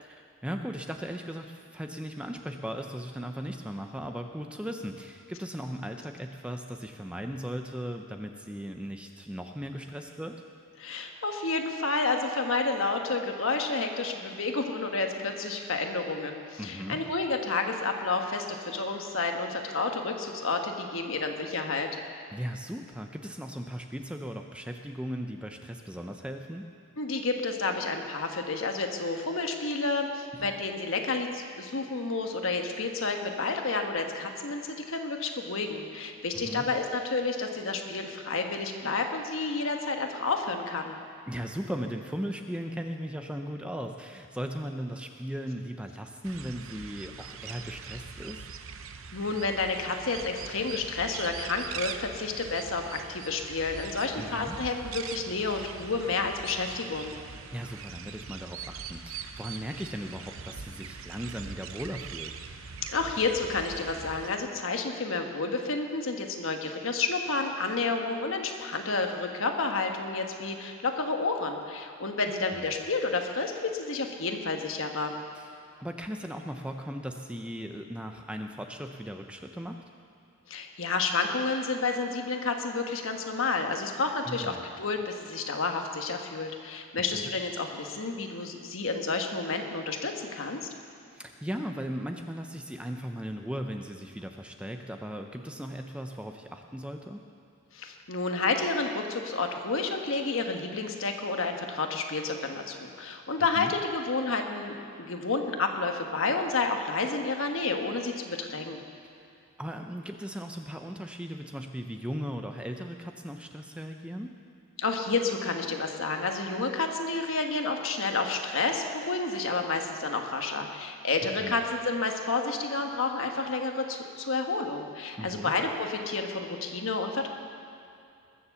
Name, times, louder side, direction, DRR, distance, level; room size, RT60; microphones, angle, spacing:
voice 1, 0.0-10.4 16.6-17.0 22.3-26.6 30.4-30.5 36.3-36.7 41.3-48.4 54.2-54.6 57.5-62.3 72.5-72.6 75.3-75.5 75.8-79.8 84.2-84.6 87.1-87.3 91.1-97.2 103.6-103.7 109.6-114.3 121.4-121.6 125.2-125.5, equal, 5° right, 4 dB, 0.5 m, -37 dB
voice 2, 10.8-21.9 27.0-40.9 49.1-57.1 62.9-75.1 80.5-90.6 97.7-108.8 114.8-127.3, left 3 dB, 65° left, 4 dB, 1.3 m, -30 dB
sound 1, 46.2-64.3, right 6 dB, 70° right, 0.7 m, -42 dB
21.0 x 7.2 x 7.0 m, 2.6 s
head